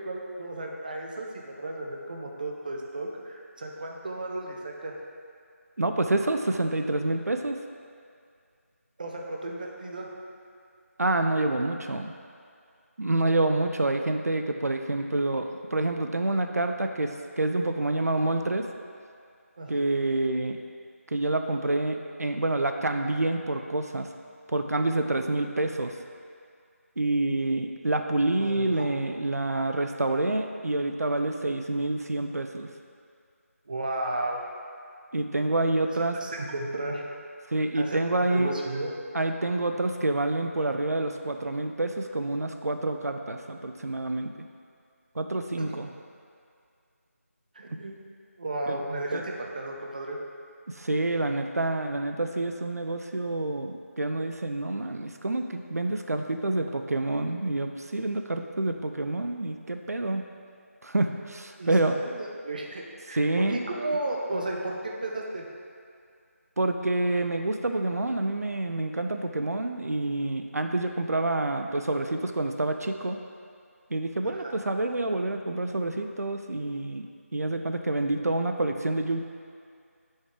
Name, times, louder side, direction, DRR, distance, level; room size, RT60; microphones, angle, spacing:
voice 1, 0.0-5.0 9.0-10.1 19.6-19.8 28.4-28.9 33.7-34.4 35.8-37.0 37.7-38.9 45.6-45.7 47.5-47.9 48.4-50.2 61.6-65.4 74.2-74.6, right 2 dB, 35° right, 0 dB, 0.6 m, -34 dB
voice 2, 5.8-7.6 11.0-12.1 13.0-18.6 19.7-20.6 21.1-24.1 24.5-25.9 27.0-32.7 35.1-36.2 37.5-38.5 39.1-44.5 45.2-45.9 48.7-48.8 49.1-49.2 50.7-60.2 60.8-61.9 63.1-63.6 66.6-73.2 73.9-77.0 77.3-79.2, right 2 dB, 85° right, 5 dB, 0.4 m, -27 dB
6.5 x 5.4 x 3.7 m, 2.3 s
figure-of-eight pair, 165°, 8 cm